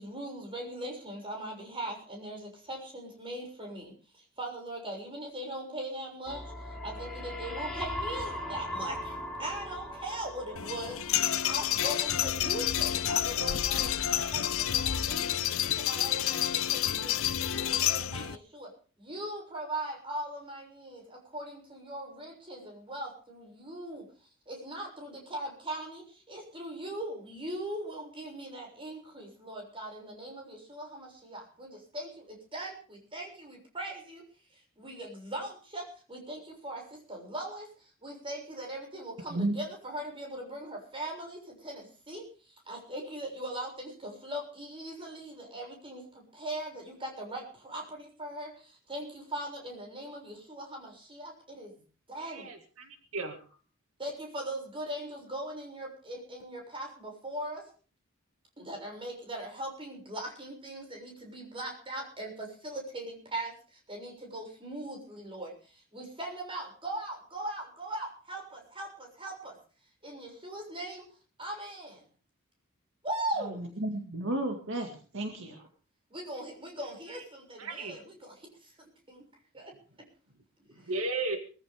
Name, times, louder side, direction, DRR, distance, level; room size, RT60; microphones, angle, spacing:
voice 1, 0.0-18.7 19.0-24.1 24.5-34.2 34.5-51.7 52.1-52.6 54.0-57.6 58.6-69.6 70.0-71.0 71.4-72.0 73.0-73.7 76.1-79.2 79.5-79.7 80.8-80.9, right 1 dB, 25° right, 1 dB, 6.8 m, -40 dB
sound 1, 6.3-12.1, left 1 dB, 5° left, 4.0 m, -39 dB
sound 2, 10.6-18.4, left 10 dB, 75° left, 0.7 m, -29 dB
voice 2, 39.3-39.6 73.4-75.7, right 1 dB, 60° right, 2 dB, 2.1 m, -33 dB
voice 3, 52.2-53.4 77.6-77.9 80.9-81.4, right 2 dB, 85° right, 5 dB, 2.2 m, -35 dB
22.0 x 14.5 x 3.6 m, 0.40 s
head